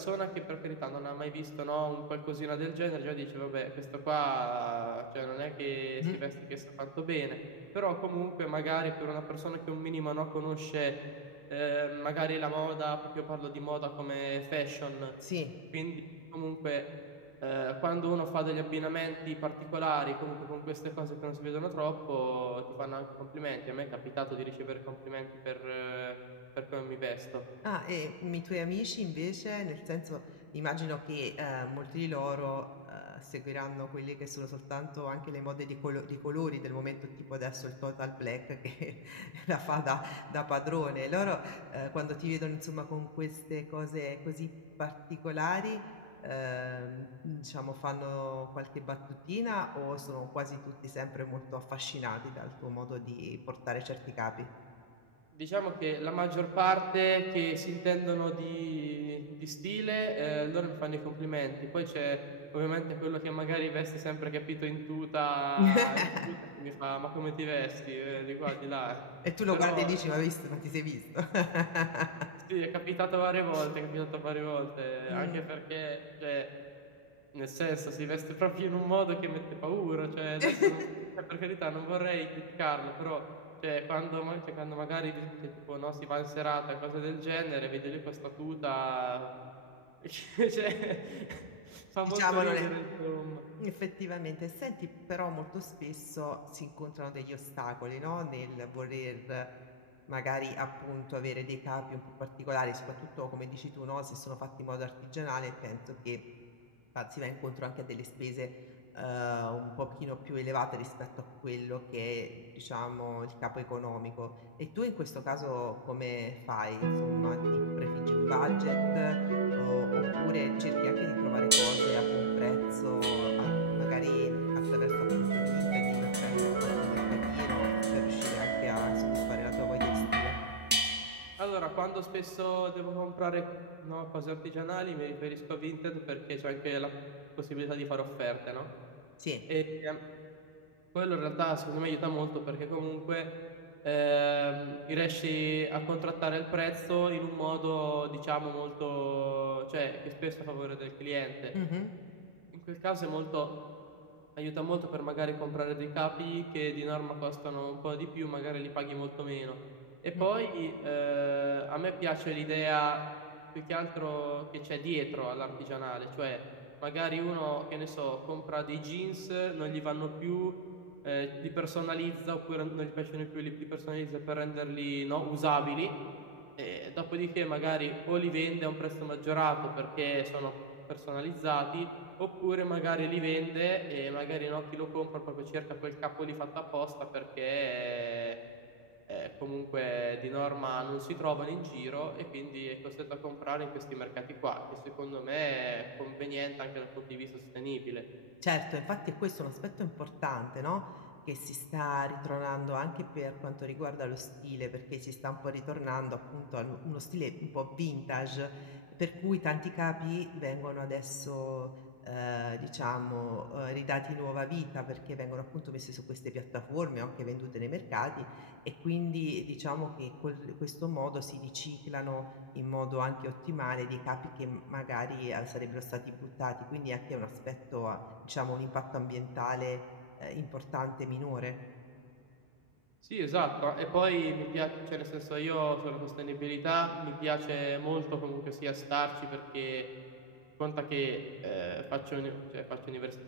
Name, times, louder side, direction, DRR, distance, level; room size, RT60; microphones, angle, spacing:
voice 1, 0.0-6.3 6.8-7.4 7.7-10.9 11.5-15.1 15.7-16.0 16.3-16.8 17.4-23.9 24.2-26.2 26.6-27.4 55.3-62.2 62.5-66.0 66.6-69.0 69.5-70.0 72.5-76.5 77.3-80.8 81.3-83.2 83.6-85.3 85.7-89.3 90.0-93.4 131.4-133.4 133.8-136.9 137.4-138.7 139.5-140.0 140.9-143.3 143.8-151.5 152.5-153.5 154.4-159.6 160.0-163.0 163.7-166.4 166.8-170.5 171.0-175.9 176.6-180.5 180.9-181.9 182.2-188.4 189.1-194.1 194.4-194.6 195.0-197.3 197.5-198.0 233.1-239.8 240.6-243.2, right 5 dB, 85° right, 8 dB, 1.2 m, -34 dB
voice 2, 15.2-15.5 27.6-30.2 30.5-37.0 37.3-44.5 44.8-45.8 46.2-49.0 49.3-54.5 65.6-66.3 68.1-68.6 69.2-72.3 73.5-73.7 75.1-75.4 80.4-80.9 92.1-92.7 93.6-99.5 100.1-102.8 103.2-106.2 106.9-108.5 108.9-110.9 111.4-114.3 114.6-119.2 119.6-124.4 124.7-124.9 125.2-130.4 139.2-139.4 151.5-151.9 160.1-160.3 198.4-200.8 201.3-211.7 212.0-218.5 218.8-222.2 222.5-229.8 230.2-231.6, left 5 dB, 50° left, 9 dB, 0.6 m, -36 dB
sound 1, 116.8-130.1, right 5 dB, 40° right, 0.4 m, -31 dB
sound 2, 121.5-122.1 123.0-123.7 124.6-131.5, right 1 dB, 10° right, 1.2 m, -35 dB
22.5 x 11.0 x 4.5 m, 3.0 s
omnidirectional pair, 1.0 m